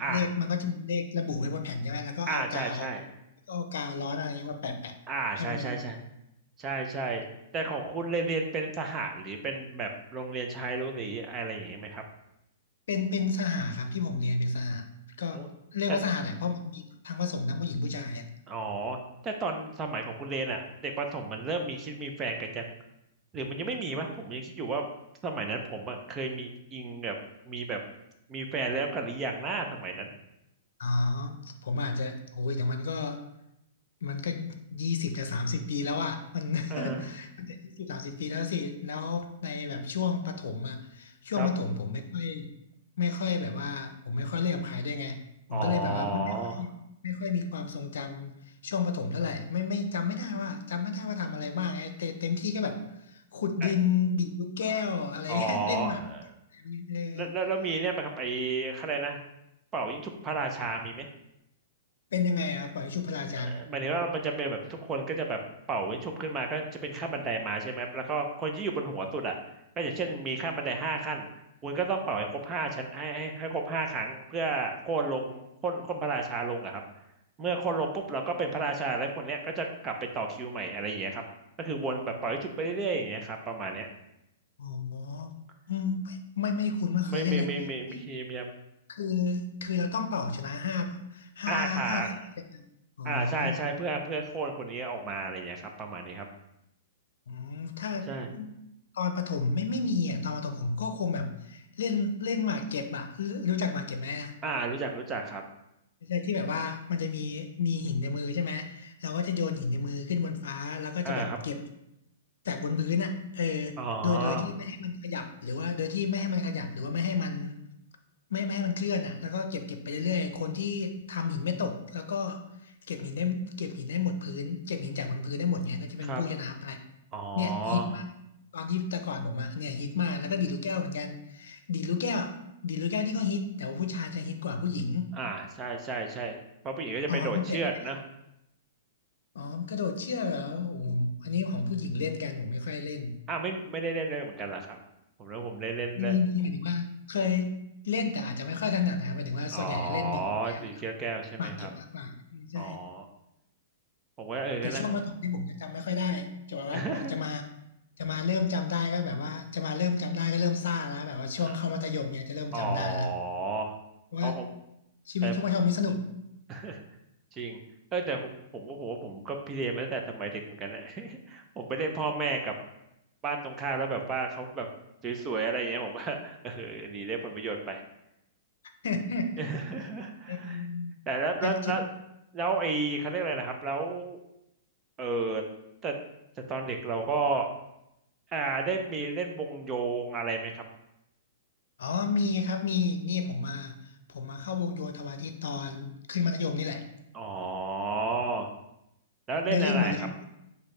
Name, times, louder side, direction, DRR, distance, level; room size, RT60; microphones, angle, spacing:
voice 1, 0.0-2.9 3.5-4.9 5.4-5.8 12.9-14.8 15.2-15.4 15.7-18.3 30.8-31.4 31.6-33.2 34.0-42.5 43.0-45.2 45.5-46.7 47.0-48.3 48.6-52.8 53.3-56.0 56.5-57.2 62.1-63.6 84.6-85.3 85.7-87.5 87.9-88.0 88.9-92.1 92.5-92.6 93.0-93.6 97.3-98.5 98.9-104.3 106.0-111.6 112.4-113.8 114.0-117.6 118.3-122.4 122.9-126.8 127.4-128.0 128.5-132.4 132.6-135.1 137.1-137.6 139.3-143.1 146.0-150.2 150.5-150.7 151.4-152.8 154.6-157.4 158.0-163.1 164.1-164.4 165.1-166.1 178.8-179.4 180.3-181.0 181.4-181.8 191.8-193.8 194.1-196.8 199.5-200.1, left 5 dB, 80° left, 7 dB, 0.6 m, -31 dB
voice 2, 2.3-3.1 5.1-6.0 6.6-7.2 7.5-12.0 15.3-15.5 15.9-16.0 18.5-19.0 19.2-22.7 23.3-24.8 25.2-27.2 27.5-27.8 28.3-30.1 36.7-37.0 41.4-41.5 45.5-46.6 53.6-53.7 54.7-54.8 55.3-56.2 57.1-59.2 59.7-61.1 63.4-65.4 65.7-69.4 69.8-71.3 71.6-76.8 77.4-81.2 81.6-83.9 87.1-88.5 91.5-92.2 93.0-96.3 98.1-98.3 104.4-105.4 111.0-111.4 113.8-114.4 126.0-126.2 127.1-127.9 135.2-136.4 136.6-138.0 143.3-144.8 145.2-146.2 149.5-151.7 152.6-153.0 154.2-154.9 156.7-157.2 161.4-161.5 162.5-163.7 164.2-164.5 165.2-165.3 166.5-166.8 167.3-167.6 167.9-172.6 173.2-174.7 175.0-177.8 179.4-180.6 181.1-181.8 182.3-184.2 185.0-185.4 185.8-185.9 186.5-187.5 188.3-190.6 197.1-198.5 199.3-200.1, right 3 dB, 20° right, 3 dB, 0.5 m, -32 dB
6.1 x 2.7 x 3.2 m, 0.83 s
hypercardioid pair, 160°, 0 cm